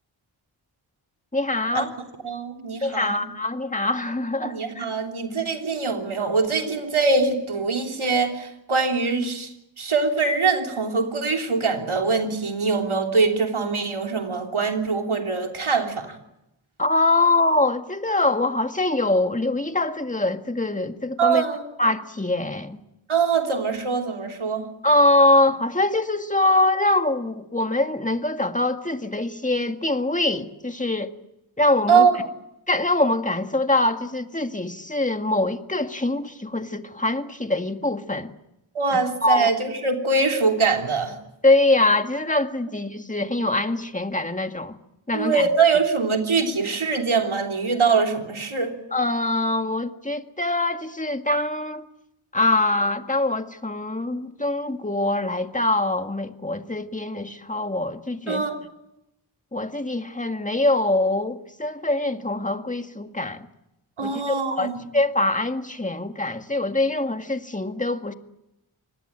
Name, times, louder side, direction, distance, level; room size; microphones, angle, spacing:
voice 1, 1.3-1.9 2.8-4.9 16.8-21.4 21.8-22.8 24.8-31.1 31.6-32.1 32.7-38.3 38.9-39.5 41.4-44.8 45.1-45.4 48.9-51.9 52.3-58.4 59.5-63.4 64.0-68.1, left 2 dB, 15° left, 1.9 m, -23 dB
voice 2, 2.2-3.3 4.4-9.5 9.8-16.2 21.2-21.6 23.1-24.6 31.9-32.2 38.8-41.2 45.1-48.7 58.3-58.6 64.0-64.8, right 4 dB, 85° right, 3.5 m, -23 dB
25.5 x 20.0 x 9.1 m
cardioid pair, 40°, 48 cm